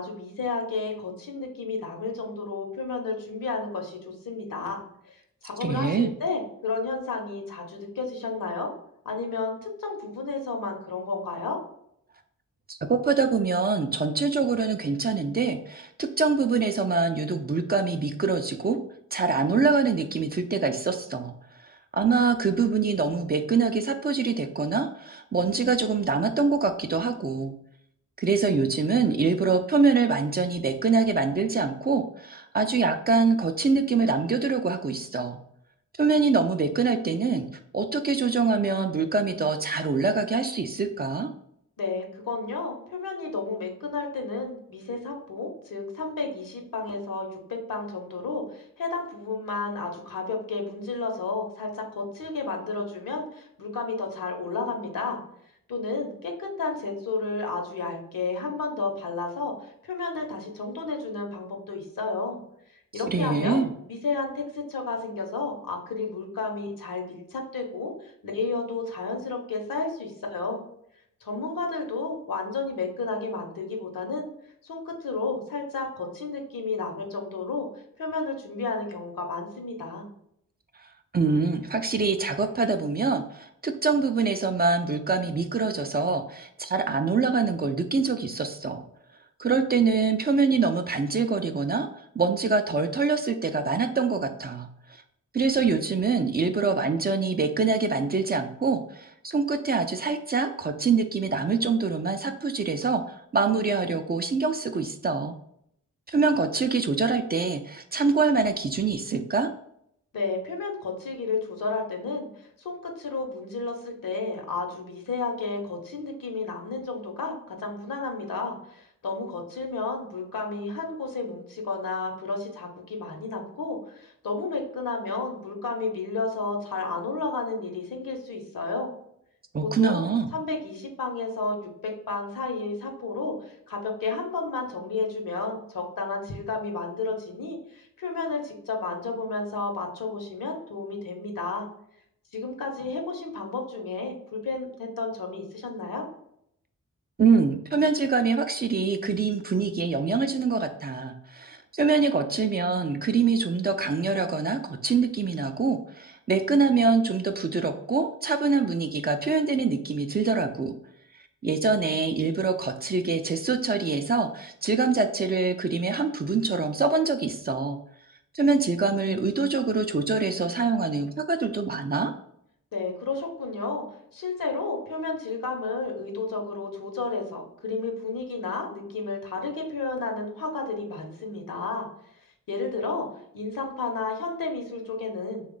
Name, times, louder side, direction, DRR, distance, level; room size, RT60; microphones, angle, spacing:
voice 1, 0.0-5.2 5.4-8.7 9.0-11.6 41.8-55.2 55.7-62.4 62.9-70.6 71.2-74.3 74.6-77.7 78.0-80.0 110.1-112.3 112.6-128.9 129.6-141.7 142.3-146.1 172.7-173.8 174.1-181.9 182.5-183.1 183.3-185.4, left 3 dB, 75° left, 2 dB, 0.9 m, -32 dB
voice 2, 5.6-6.1 12.7-18.8 19.1-21.3 21.6-27.5 28.2-35.4 36.0-37.5 37.7-41.3 62.9-63.7 81.1-88.8 89.4-94.7 95.3-105.3 106.1-109.5 129.5-130.3 147.2-160.7 161.4-167.8 168.3-172.1, right 4 dB, 30° right, 7 dB, 0.3 m, -25 dB
3.0 x 2.3 x 3.8 m, 0.71 s
cardioid pair, 45°, 34 cm